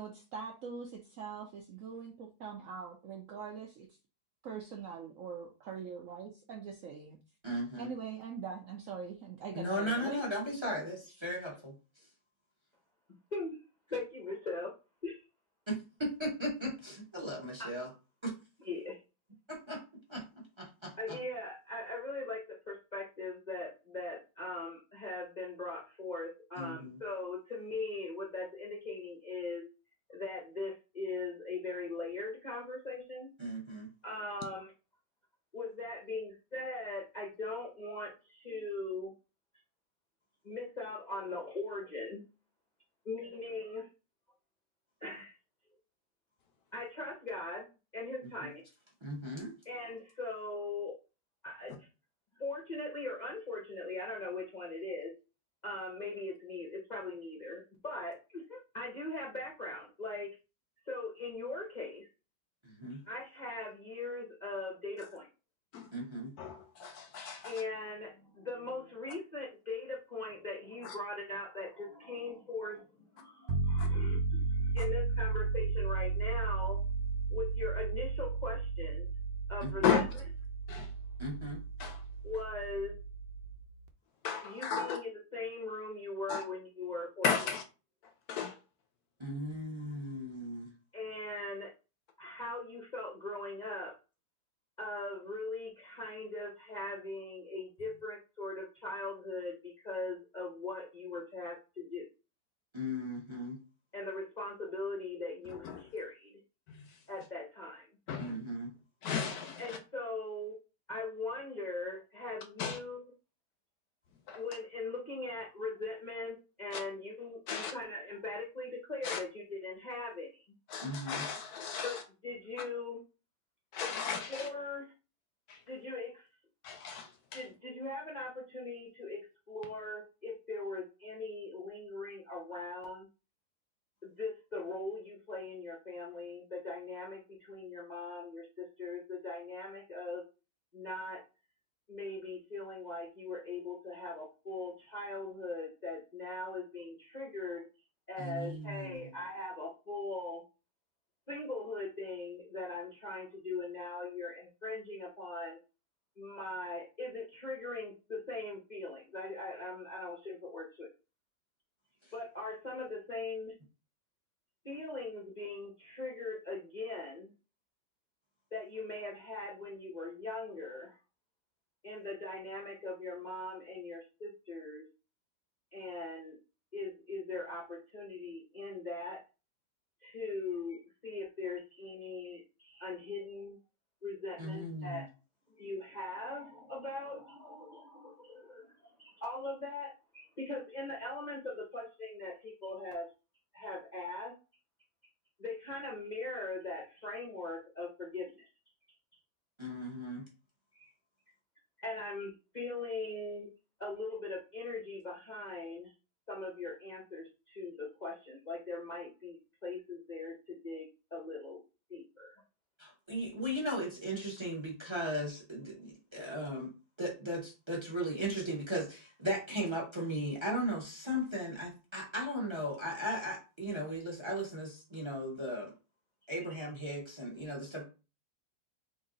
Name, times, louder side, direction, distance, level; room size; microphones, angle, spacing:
voice 1, 0.0-3.9 4.4-7.2 7.8-10.2, right 6 dB, 70° right, 0.8 m, -43 dB
voice 2, 7.4-7.9 9.5-11.7 15.7-17.9 18.2-18.3 20.1-20.2 20.6-21.2 26.6-27.0 33.4-33.9 48.4-48.5 49.0-49.5 62.6-63.0 65.9-66.3 79.6-79.7 81.2-81.6 89.2-90.7 102.7-103.6 108.2-108.7 120.8-121.3 148.2-149.1 184.4-185.0 199.6-200.2 212.8-225.7 226.3-227.8, equal, 25° right, 0.7 m, -37 dB
voice 3, 13.9-14.7 15.0-15.2 18.6-19.0 21.0-22.4 22.7-29.6 30.1-33.3 34.0-34.7 35.5-39.1 40.4-42.2 43.0-43.9 45.0-45.4 46.7-47.7 47.9-48.6 49.6-50.9 51.4-51.9 52.4-55.1 55.6-60.3 60.9-62.1 63.1-65.3 67.4-76.8 77.3-79.1 79.5-80.2 82.2-82.9 84.4-87.3 90.9-91.7 92.2-93.9 94.8-102.1 103.9-106.3 107.1-107.9 109.6-110.5 110.9-113.0 114.3-120.3 121.8-123.0 123.8-123.9 124.3-124.9 125.7-126.3 127.3-129.2 129.5-133.1 134.0-140.2 140.7-141.2 141.9-147.7 148.1-150.4 151.3-155.6 156.2-160.9 162.1-163.5 164.6-167.3 168.5-170.9 171.8-174.9 175.7-176.4 176.7-179.2 180.0-183.6 184.0-185.1 185.6-188.7 189.0-193.1 193.5-194.3 195.4-198.5 200.7-200.9 201.8-203.5 203.8-205.9 206.3-211.6 211.9-212.4, left 3 dB, 40° left, 0.6 m, -40 dB
voice 4, 66.4-67.5 70.8-70.9 73.8-73.9 79.8-80.0 80.7-80.9 81.8-82.0 84.2-85.0 86.3-86.4 87.2-87.6 88.3-88.5 105.6-105.8 108.1-108.4 109.0-109.8 112.6-112.8 114.3-114.4 116.7-116.8 117.5-117.7 119.0-119.2 120.7-121.9 123.7-124.5 125.5-125.6 126.6-127.4, left 7 dB, 70° left, 1.0 m, -34 dB
sound 1, 73.5-83.6, right 4 dB, 90° right, 1.2 m, -34 dB
3.1 x 2.7 x 3.7 m
omnidirectional pair, 1.8 m